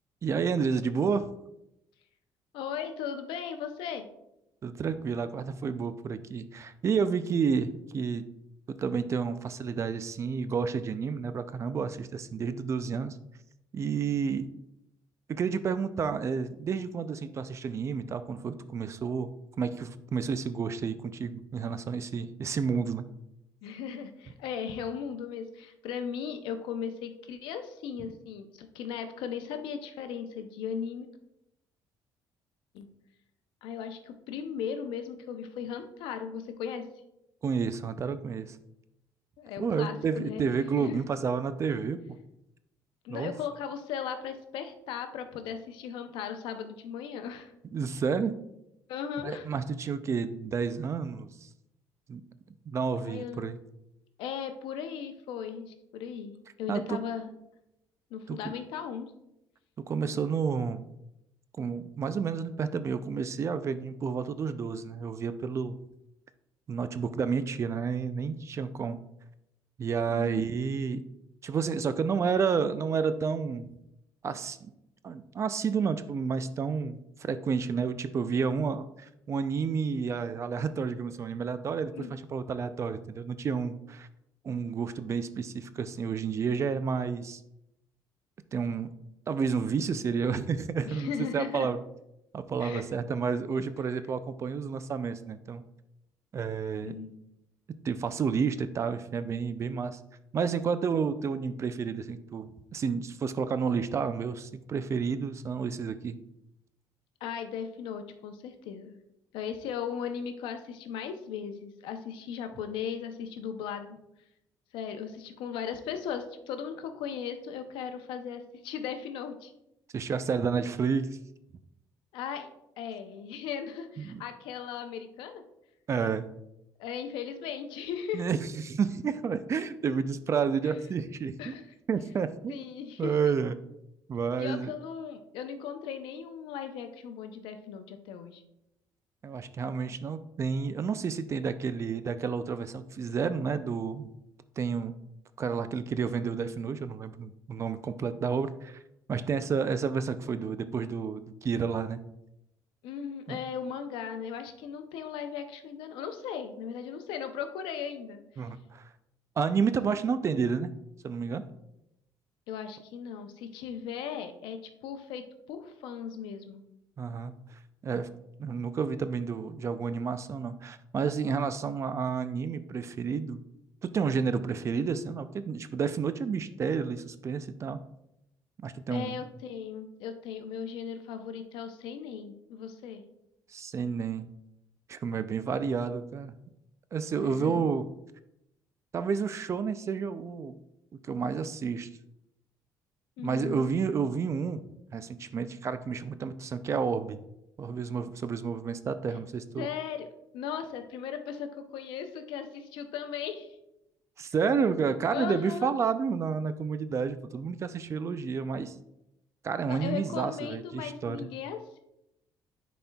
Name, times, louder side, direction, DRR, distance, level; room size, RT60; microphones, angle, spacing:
voice 1, 0.2-1.3 4.6-8.2 8.8-13.2 13.7-14.5 15.3-19.3 19.6-23.0 37.4-38.6 39.6-42.2 43.1-43.3 47.7-48.3 49.2-51.5 52.1-52.2 52.7-53.6 56.7-57.0 58.3-58.5 59.9-60.9 61.6-65.8 66.7-69.0 69.8-71.0 71.4-73.7 74.2-74.6 75.0-84.1 84.4-87.4 88.5-88.9 89.3-91.8 92.3-95.6 96.3-96.9 97.8-100.0 100.3-106.2 119.9-121.1 124.0-124.2 125.9-126.3 128.1-131.5 131.9-132.5 133.0-133.6 134.1-134.7 139.2-144.1 144.6-144.9 145.4-148.8 149.1-152.0 153.3-153.4 158.4-158.8 159.4-160.7 161.0-161.4 167.0-168.1 168.4-173.4 173.8-177.8 178.6-179.2 183.5-184.3 184.9-186.3 186.9-187.9 188.9-190.6 191.1-191.9 193.2-194.6 194.9-197.2 197.6-199.7 204.2-208.8 209.4-211.3, right 6 dB, 35° right, 12 dB, 0.4 m, -30 dB
voice 2, 2.5-4.1 23.6-31.1 32.7-32.9 33.6-36.9 39.4-40.4 40.8-41.0 43.0-47.5 48.9-49.5 53.0-53.5 54.2-56.3 56.6-57.3 58.1-59.1 70.1-70.4 81.9-82.1 90.8-91.7 92.6-92.8 96.8-97.2 107.2-109.0 109.3-114.0 114.7-119.5 122.1-122.5 122.8-125.4 126.8-128.2 130.6-130.7 131.4-131.7 132.5-133.3 134.4-138.4 152.8-158.5 162.5-166.6 178.9-183.0 187.2-187.6 193.2-193.6 199.6-200.1 200.3-203.6 205.1-205.7 209.7-211.8, left 7 dB, 90° left, 7 dB, 0.7 m, -37 dB
10.0 x 4.2 x 2.3 m, 0.85 s
cardioid pair, 120°, 8 cm